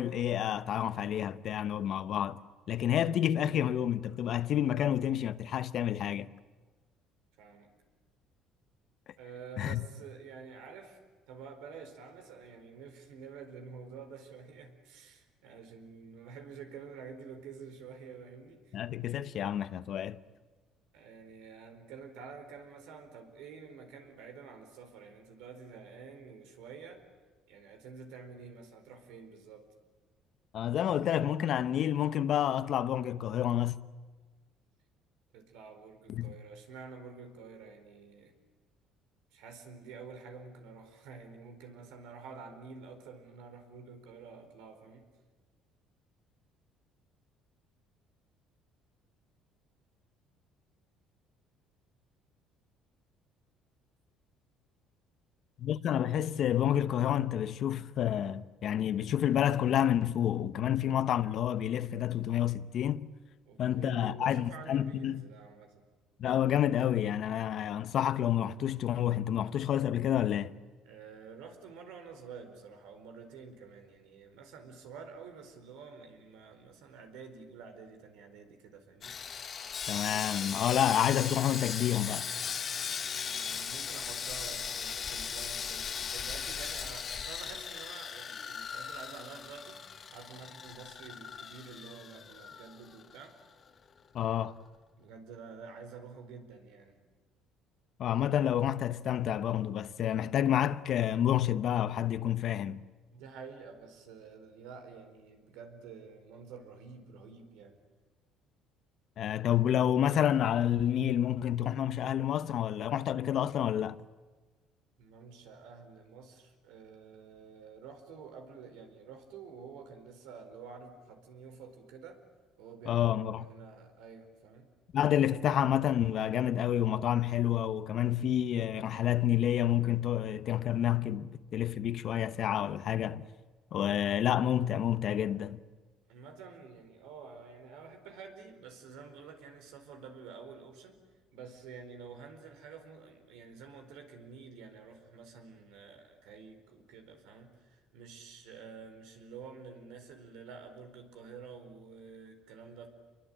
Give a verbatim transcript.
ايه، اتعرف عليها بتاع نقعد مع بعض، لكن هي بتيجي في اخر يوم، انت بتبقى هتسيب المكان وتمشي، ما بتلحقش تعمل حاجه. فاهمك. أه بس يعني عارف، طب بلاش، تعال نسأل يعني نف- نبعد الموضوع ده شوية عشان ما بحبش اتكلم في الحاجات دي، بتكسر شوية فاهمني. ما تتكسفش يا عم، احنا اخوات. يعني هنتكلم، تعالى نتكلم مثلا، طب ايه مكان بعيدا عن السفر، يعني انت دلوقتي زهقان وشوية، يعني هتنزل تعمل ايه مثلا، هتروح فين بالظبط؟ اه زي ما قلت لك، ممكن على النيل، ممكن بقى اطلع برج القاهره مثلا. تطلع برج القاهرة؟ اشمعنى برج القاهرة يعني؟ مش حاسس ان دي اول حاجة ممكن اروحها يعني ممكن مثلا اروح اقعد على النيل اكتر من ان انا اروح برج القاهرة اطلعه، فاهم؟ بص انا بحس برج القاهره انت بتشوف آه، يعني بتشوف البلد كلها من فوق، وكمان في مطعم اللي هو بيلف ده ثلاثمية وستين، فانت اوكي، قاعد بشوف عليه مستمتع. ريلز ده عامة. لا هو جامد قوي يعني، انا انصحك لو ما رحتوش تروح. انت ما رحتوش خالص قبل كده ولا ايه؟ أه رحت مرة وانا صغير بصراحة، او مرتين كمان، يعني مثلا مش صغير قوي، بس اللي هو يعني ما مثلا اعدادي، اولى اعدادي، تانية اعدادي كده فاهمني. تمام. اه لا عايزك تروح وانت كبير بقى. ممكن احطها في في البلان كده، بس اكيد يعني ه- اصل انا بحس ان انا يعني الحاجات اللي عايز اعملها دلوقتي، عارف المتحف المصري الكبير اللي هو بعد ما اتجدد وبتاع، اه. بجد عايز اروحه جدا يعني. عامة لو رحت هتستمتع برضه، بس محتاج معاك مرشد بقى او حد يكون فاهم. دي حقيقة، بس لا يعني بجد منظر رهيب رهيب يعني. آه، طب لو مثلا على النيل ممكن تروح ممشى اهل مصر، ولا رحت قبل كده اصلا ولا لا؟ ممشى أهل مصر، آه رحته قبل، يعني رحته وهو كان لسه اللي هو عارف حاطين يوفط وكده، وهو اه بياخدك ما من رحت. هنا، أيوه فاهم. بعد الافتتاح عامة بقى جامد قوي، ومطاعم حلوة، وكمان في آه، رحلات نيلية ممكن ت- تركب مركب تلف بيك شوية ساعة ولا حاجة، ولا ممتع ممتع جدا. عامة يعني اه يعني أنا بحب الحاجات دي، بس زي ما بقولك يعني السفر ده بيبقى أول أوبشن. بس يعني لو هنزل حاجة في م... يعني زي ما قلت لك النيل، يعني أروح مثلا آه، كايك وكده فاهم. مش آه، مش اللي هو من الناس اللي لأ برج القاهرة والكلام ده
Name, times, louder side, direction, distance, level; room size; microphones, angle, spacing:
voice 1, 0.0-2.4 2.7-6.3 9.6-9.8 18.7-20.2 30.5-33.8 36.1-36.3 55.6-63.1 63.6-65.2 66.2-70.6 79.9-82.3 94.1-94.6 98.0-102.8 109.2-114.0 122.9-123.5 124.9-133.2 133.7-135.6, left 10 dB, 50° left, 0.9 m, -29 dB
voice 2, 7.4-7.7 9.2-11.0 11.3-18.8 20.9-27.0 27.5-29.7 35.3-38.3 39.3-45.0 63.5-65.8 70.8-79.2 83.2-93.3 95.0-97.0 103.1-107.8 115.0-122.2 122.6-124.7 136.1-141.0 141.3-152.9, right 5 dB, 90° right, 4.5 m, -49 dB
Sawing, 79.0-93.3 93.5-93.7 94.2-94.3, left 7 dB, 35° left, 1.6 m, -38 dB
28.0 x 23.0 x 8.9 m
cardioid pair, 130°, 0 cm